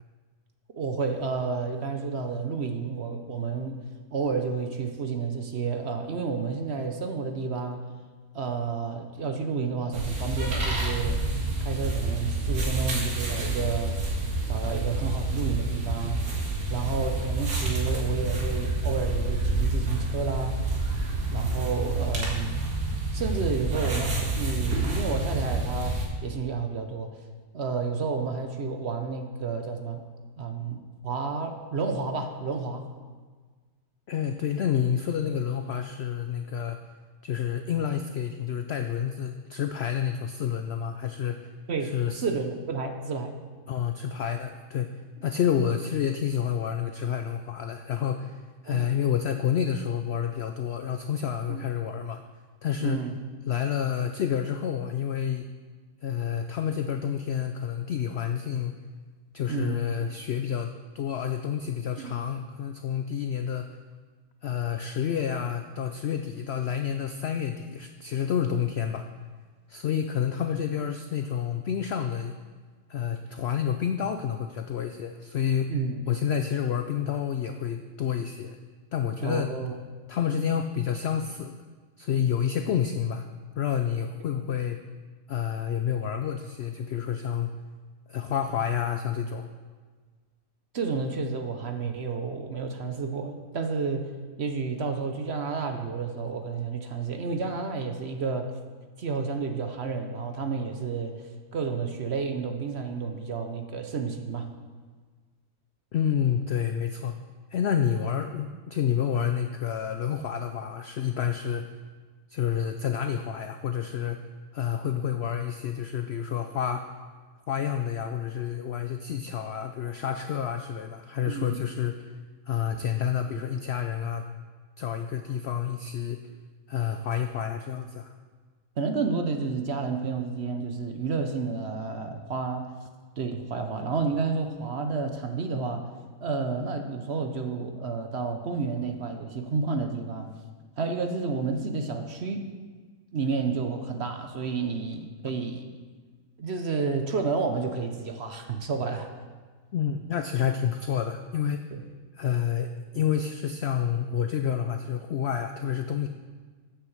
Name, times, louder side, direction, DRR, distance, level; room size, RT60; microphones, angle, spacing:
voice 1, 0.8-3.8 4.1-7.8 8.3-11.3 11.6-14.0 14.5-16.2 16.7-20.5 21.3-22.6 23.1-27.2 27.5-30.0 30.4-32.8 41.7-43.4 48.7-49.0 51.5-51.7 52.8-53.2 59.5-59.8 62.0-62.1 75.7-76.0 79.2-79.8 90.7-94.1 94.4-98.5 99.0-104.5 121.3-121.6 128.8-132.7 133.2-135.8 136.2-140.3 140.8-142.4 143.1-145.7 146.4-149.1 151.7-151.8, right 4 dB, 50° right, 5 dB, 0.9 m, -30 dB
sound 1, 9.9-26.1, right 2 dB, 80° right, 2.3 m, -28 dB
voice 2, 34.1-36.8 37.2-41.5 41.9-42.2 43.7-45.0 45.2-52.2 52.6-53.0 53.5-55.5 56.0-58.8 59.3-63.8 64.4-69.1 69.7-72.3 72.9-75.7 76.1-78.6 78.9-79.5 80.1-81.5 82.0-83.3 83.6-84.8 85.3-87.5 88.1-89.5 105.9-107.2 107.5-111.6 112.3-114.2 114.5-116.9 117.5-122.0 122.5-124.3 124.8-126.2 126.7-128.1 149.7-151.6 152.1-156.1, left 8 dB, 80° left, 7 dB, 0.5 m, -29 dB
8.0 x 6.6 x 7.2 m, 1.4 s
omnidirectional pair, 1.6 m